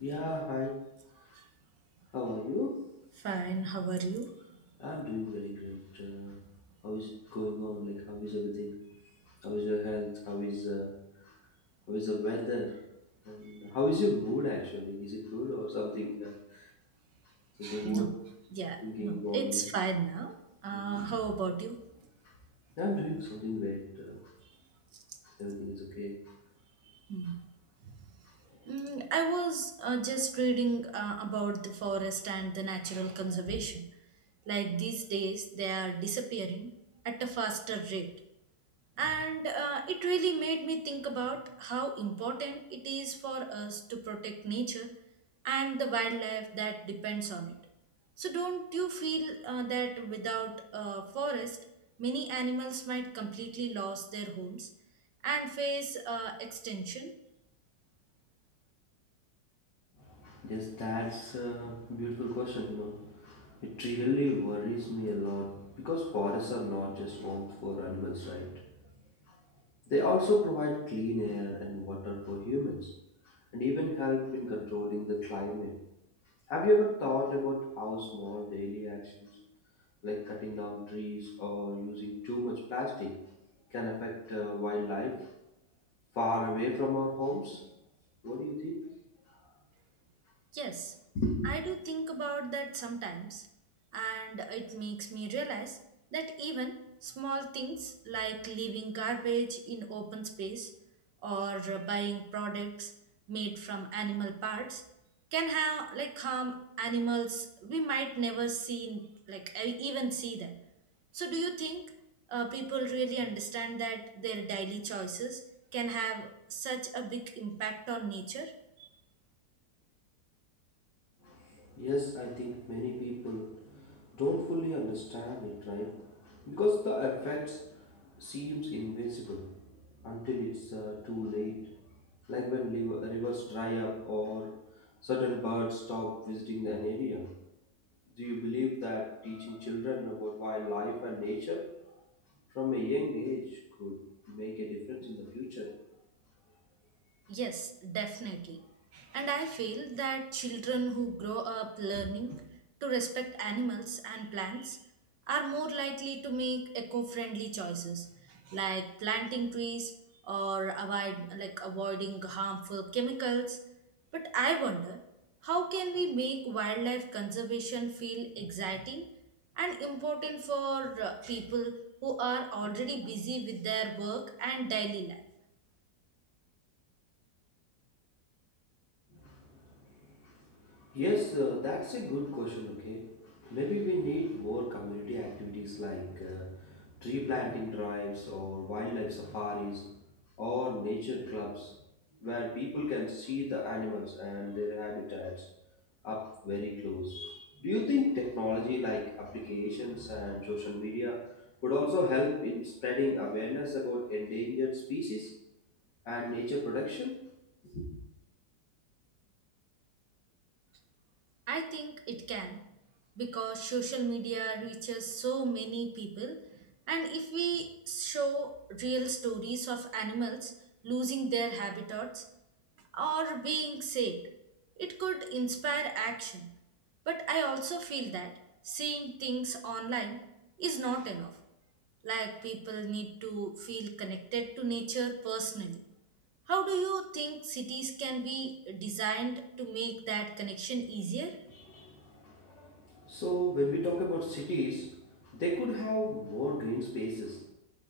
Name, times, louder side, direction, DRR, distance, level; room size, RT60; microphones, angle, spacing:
voice 1, 0.0-0.9 1.2-1.4 2.1-2.9 4.8-6.4 6.8-8.8 9.4-11.4 11.9-12.8 13.3-16.7 17.6-18.2 18.8-19.6 20.7-21.0 22.8-24.2 25.2-26.3 28.5-28.6 33.5-33.6 60.0-68.7 69.3-69.4 69.9-72.9 73.2-75.8 76.5-79.4 80.0-83.2 83.7-85.3 86.1-87.6 88.2-88.8 91.2-91.5 121.2-129.6 130.0-131.7 132.3-134.6 135.0-137.3 138.2-141.7 142.5-144.0 144.3-145.7 179.1-179.6 180.0-189.9 190.4-191.7 192.1-195.5 196.0-201.3 201.6-205.3 206.1-207.2 207.6-207.9 241.5-247.5, left 2 dB, 80° left, -4 dB, 2.2 m, -34 dB
voice 2, 3.2-4.3 17.6-18.1 18.5-20.3 20.6-21.8 24.9-25.0 27.1-27.4 27.9-28.0 28.7-33.9 34.5-36.7 37.0-38.1 39.0-44.9 45.4-47.6 48.2-51.6 52.0-54.7 55.2-57.1 90.5-90.9 91.4-93.5 93.9-95.8 96.1-96.8 97.0-100.7 101.2-102.9 103.3-104.8 105.3-110.6 111.1-111.8 112.3-115.4 115.7-118.5 118.8-118.9 147.3-148.6 148.9-152.3 152.8-154.8 155.3-159.9 160.2-163.6 164.1-165.0 165.4-169.1 169.6-175.2 211.5-212.6 213.2-216.4 216.9-220.5 220.8-222.2 222.9-224.2 224.8-226.5 227.1-228.3 228.6-230.2 230.6-231.3 232.0-235.8 236.5-241.4, right 5 dB, 85° right, 6 dB, 1.7 m, -34 dB
15.5 x 6.4 x 2.6 m, 0.87 s
omnidirectional pair, 1.9 m